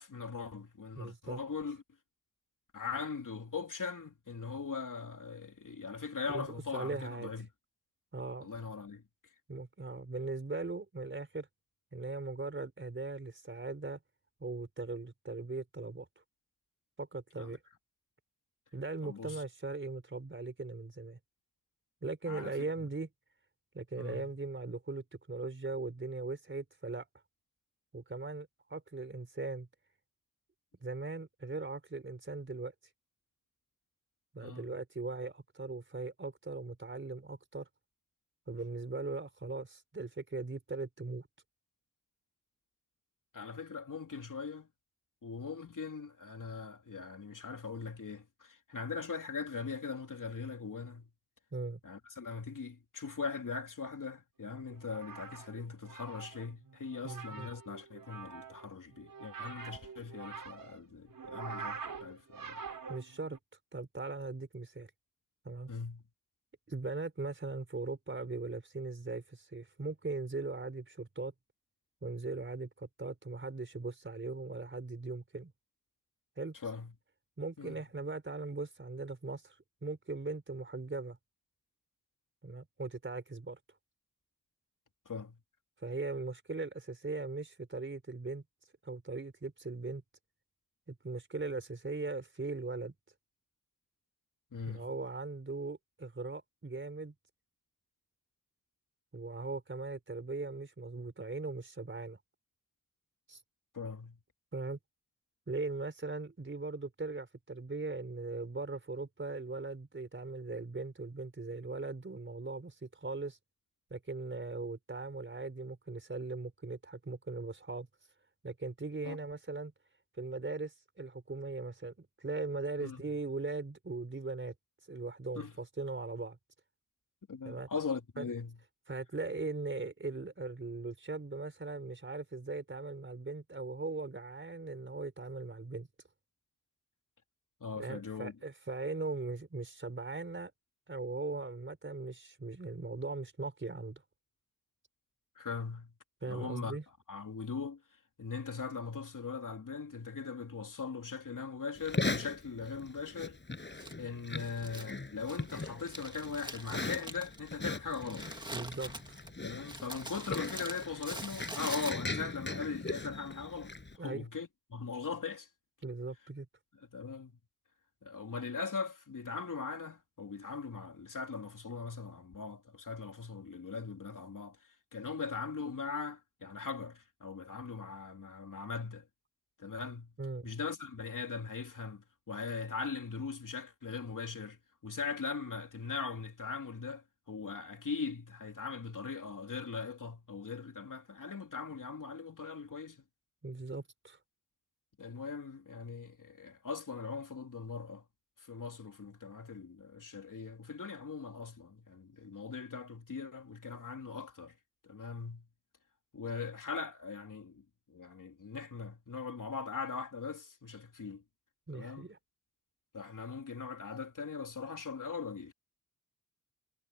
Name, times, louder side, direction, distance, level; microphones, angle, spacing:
voice 1, 0.0-1.8 2.7-7.5 8.4-9.0 17.4-17.6 19.0-19.4 22.3-22.5 24.0-24.3 34.4-34.7 43.3-44.7 45.2-51.1 51.8-62.6 65.7-66.0 76.6-76.9 77.6-77.8 85.0-85.4 94.5-94.9 103.7-104.2 119.0-119.2 122.8-123.0 125.3-125.5 127.3-128.6 137.6-138.3 145.3-145.9 146.2-146.8 147.1-147.8 148.2-153.4 154.0-158.3 159.4-163.7 164.0-165.5 166.9-167.4 168.0-174.6 174.9-179.1 179.6-180.1 180.4-193.0 195.0-198.0 198.4-204.5 204.8-205.5 206.1-211.2 211.7-212.1 212.9-215.5, left 5 dB, 60° left, 3.3 m, -40 dB
voice 2, 0.9-1.4 6.3-6.5 6.7-7.3 8.1-8.5 9.5-11.5 11.9-14.0 14.4-16.1 17.0-17.6 18.7-21.2 22.0-23.1 23.7-27.1 27.9-29.7 30.8-32.7 34.3-37.7 38.5-41.3 51.5-51.8 57.0-57.5 62.9-63.4 63.7-64.9 65.4-65.7 66.7-71.3 72.0-75.5 76.4-76.5 77.4-79.5 79.8-81.2 82.4-83.6 85.8-88.4 88.8-90.0 90.9-92.9 94.7-97.1 99.1-102.2 103.3-103.4 104.5-104.8 105.5-113.4 113.9-117.9 118.4-119.7 120.2-124.5 124.9-126.4 127.4-127.7 128.2-128.3 128.9-135.9 137.8-140.5 140.9-144.0 146.2-146.8 158.5-159.2 164.0-164.2 165.8-166.5 180.2-180.5 193.4-194.2 211.7-212.2, right 3 dB, 35° right, 5.0 m, -39 dB
sound 1, 54.7-63.4, right 5 dB, 65° right, 4.5 m, -45 dB
Livestock farm animals working animals, 151.8-164.0, left 3 dB, 30° left, 6.5 m, -40 dB
Crumpling crinkling, 153.7-162.4, right 1 dB, 10° right, 2.0 m, -45 dB
wide cardioid pair, 140°, 36 cm